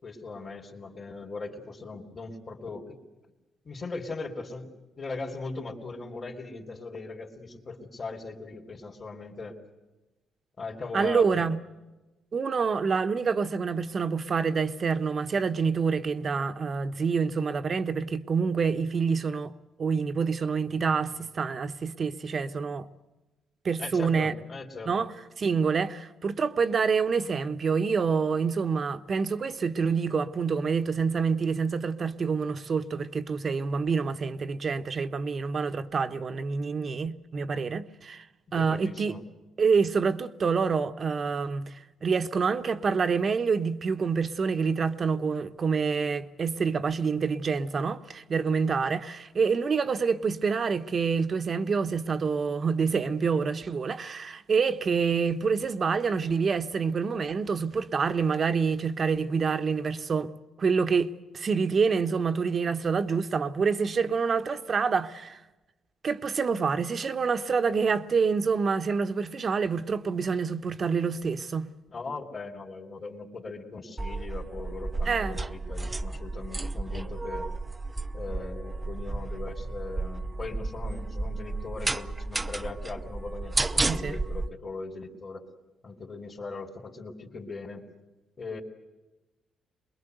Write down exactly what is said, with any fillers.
Questo a me, insomma, che vorrei che fossero non proprio... che- Mi sembra che siano delle persone, delle ragazze molto mature, non vorrei che diventassero dei ragazzini superficiali, sai, quelli che pensano solamente alle cavolate. Allora, uno, la- l'unica cosa che una persona può fare da esterno, ma sia da genitore che da eh, zio, insomma da parente, perché comunque i figli sono, o i nipoti sono entità a se, sta- a se stessi, cioè sono Eh certo, persone, eh no? certo. Singole, purtroppo è dare un esempio. Io, insomma, penso questo e te lo dico appunto, come hai detto, senza mentire, senza trattarti come uno stolto, perché tu sei un bambino, ma sei intelligente, cioè i bambini non vanno trattati con gni gni gni, a mio parere. Eh, e, D'accordissimo. ti- e soprattutto loro ehm, riescono anche a parlare meglio e di più con persone che li trattano co- come esseri capaci di intelligenza, no? Di argomentare. E l'unica cosa che puoi sperare è che il tuo esempio sia stato d'esempio, ora ci vuole, e che pure se sbagliano ci devi essere in quel momento, supportarli, magari cercare di guidarli verso quello che si ritiene, insomma, tu ritieni la strada giusta, ma pure se scelgono un'altra strada, che possiamo fare? Se scelgono una strada che a te, insomma, sembra superficiale, purtroppo bisogna supportarli lo stesso. No, beh, no, beh, uno, uno può dare dei consigli, dopo loro fanno la Eh, loro vita. Io sono assolutamente convinto che eh, ognuno deve essere... Poi non sono, non sono un genitore, che ci mancherebbe anche altro, non vado neanche a sì, sostituire sì. quello che è il ruolo del genitore, anche perché mia sorella lo sta facendo più che bene.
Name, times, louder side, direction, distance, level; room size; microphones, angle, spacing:
voice 1, 0.0-3.0 3.6-4.7 5.0-9.6 10.6-11.5 23.8-25.0 38.5-39.2 71.9-77.5 78.1-85.5 85.8-87.8 88.4-88.6, left 3 dB, 40° left, 3.2 m, -39 dB
voice 2, 10.9-11.6 12.3-19.5 19.8-22.9 23.6-24.3 24.9-25.1 25.4-38.3 38.5-39.1 39.6-60.3 60.6-65.4 66.0-71.7 75.1-75.4 83.8-84.2, right 5 dB, 45° right, 1.1 m, -27 dB
sound 1, 74.0-84.5, right 2 dB, 20° right, 0.7 m, -32 dB
23.5 x 21.5 x 8.1 m
cardioid pair, 90°, 0 cm